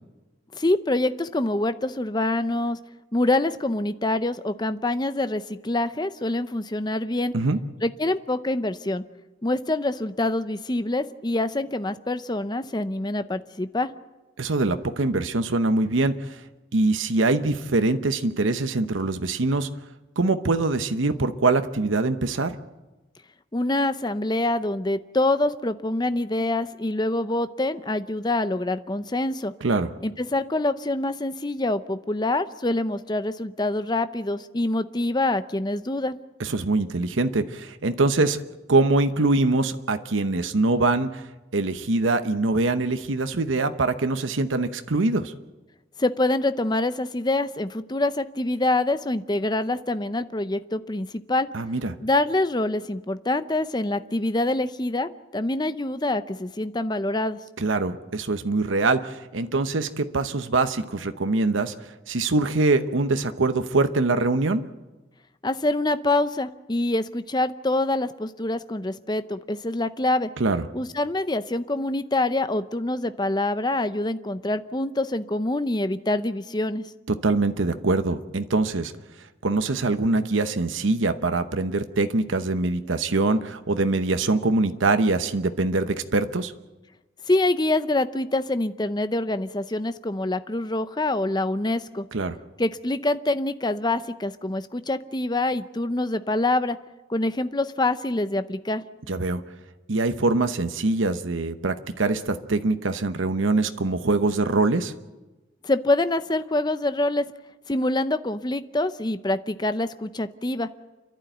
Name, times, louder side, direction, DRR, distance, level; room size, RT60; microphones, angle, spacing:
voice 1, 0.5-2.8 3.1-7.3 7.8-9.0 9.4-13.9 23.5-29.5 30.0-36.2 46.0-51.5 52.0-57.4 65.4-70.3 70.7-76.8 87.3-92.0 92.6-96.8 97.1-98.8 105.6-107.3 107.7-110.7, left 2 dB, 20° left, 11 dB, 0.7 m, -25 dB
voice 2, 14.4-16.4 16.7-19.7 20.2-22.6 29.6-29.9 36.4-38.4 38.7-41.2 41.5-45.3 51.5-52.0 57.6-64.6 70.4-70.6 77.1-78.9 79.4-86.5 92.1-92.4 99.1-99.4 99.9-104.9, right 3 dB, 80° right, 9 dB, 0.9 m, -23 dB
29.5 x 11.5 x 9.1 m, 1.1 s
head